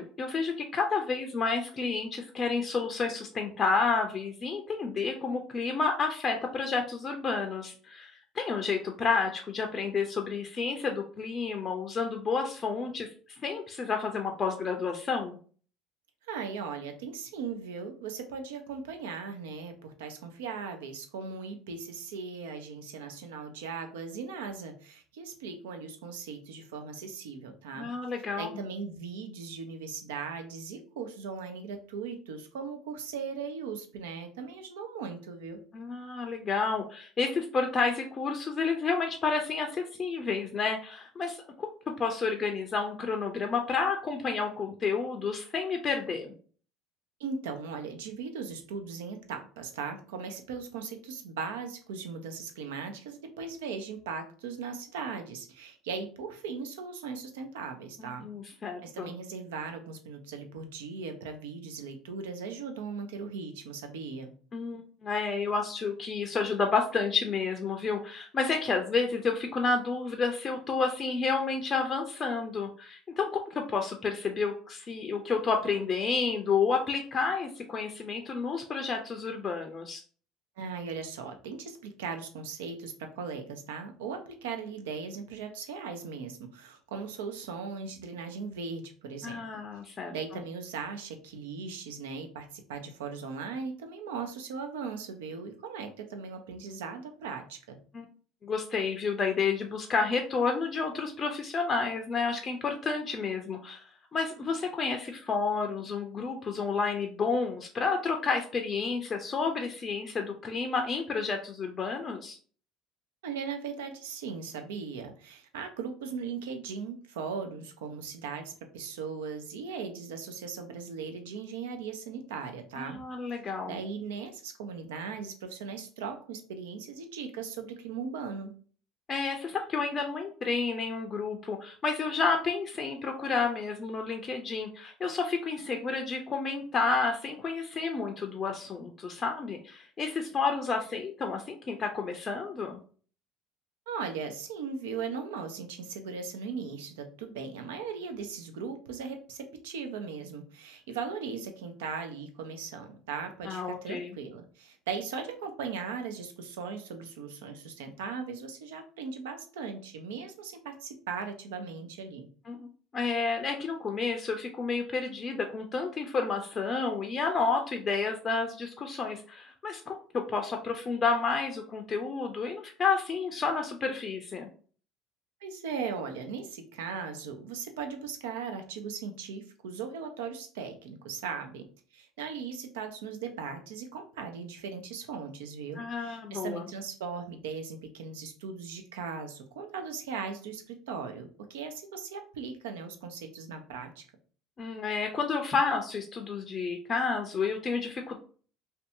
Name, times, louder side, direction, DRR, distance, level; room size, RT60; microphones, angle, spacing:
voice 1, 0.0-15.4 27.8-28.6 35.7-41.7 42.0-46.3 58.0-59.1 64.5-80.0 89.2-90.2 97.9-98.1 98.4-103.8 104.1-112.4 122.8-123.8 129.1-142.8 153.4-154.1 162.5-162.7 162.9-174.5 185.8-186.6 194.6-198.2, left 4 dB, 35° left, 4 dB, 0.4 m, -30 dB
voice 2, 16.2-27.9 28.4-35.6 47.2-58.3 58.8-64.3 80.6-89.6 90.1-97.8 113.2-123.0 123.6-128.5 143.9-162.3 175.4-181.6 181.9-194.0, right 5 dB, 85° right, 6 dB, 0.5 m, -38 dB
2.6 x 2.2 x 2.6 m, 0.42 s
hypercardioid pair, 80°, 0 cm